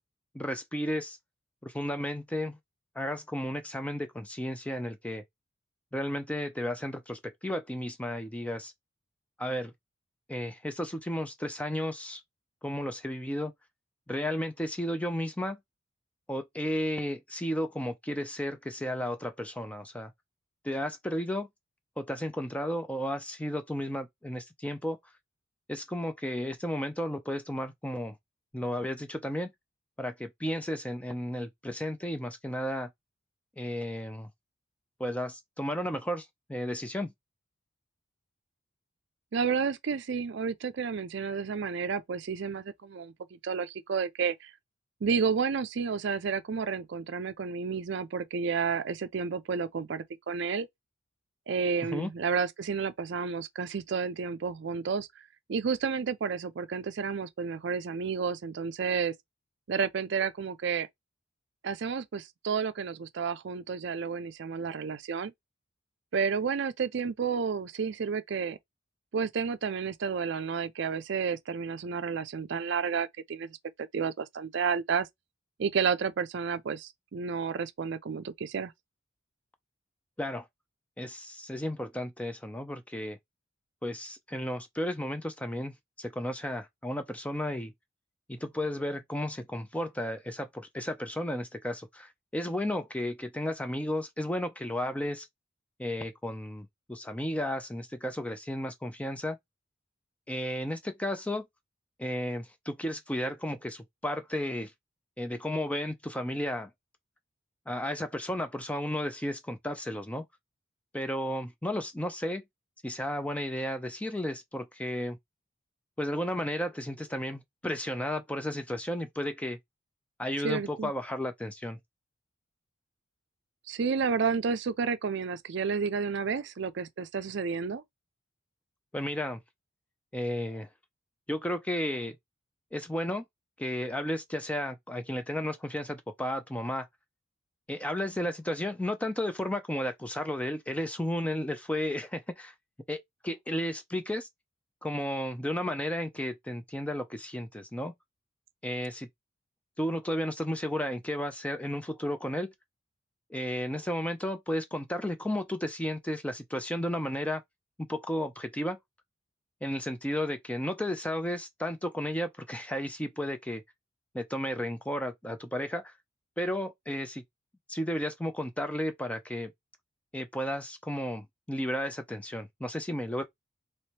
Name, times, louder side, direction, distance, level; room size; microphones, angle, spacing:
voice 1, 0.3-1.2 1.6-2.6 3.0-5.2 5.9-8.7 9.4-9.7 10.3-12.2 12.6-13.5 14.1-15.6 16.3-20.1 20.6-21.5 22.0-25.0 25.7-28.2 28.5-29.5 30.0-32.9 33.6-34.3 35.0-37.1 51.9-52.1 80.2-80.5 81.0-83.2 83.8-87.7 88.3-95.3 95.8-99.4 100.3-101.5 102.0-104.7 105.2-106.7 107.7-110.2 110.9-112.4 112.8-115.2 116.0-119.6 120.2-121.8 128.9-129.4 130.1-130.7 131.3-132.2 132.7-133.2 133.6-136.9 137.7-142.5 142.9-144.3 144.8-147.9 148.6-149.1 149.8-152.5 153.3-157.4 157.8-158.8 159.6-163.6 164.1-165.9 166.4-167.2 167.7-169.5 170.1-173.2, equal, 5° left, 0.4 m, -33 dB
voice 2, 39.3-44.5 45.0-50.7 51.5-55.1 55.5-59.1 59.7-60.9 61.6-65.3 66.1-68.6 69.1-75.1 75.6-78.7 120.4-120.9 123.7-127.8, right 6 dB, 60° right, 0.4 m, -31 dB
3.2 x 3.0 x 2.8 m
head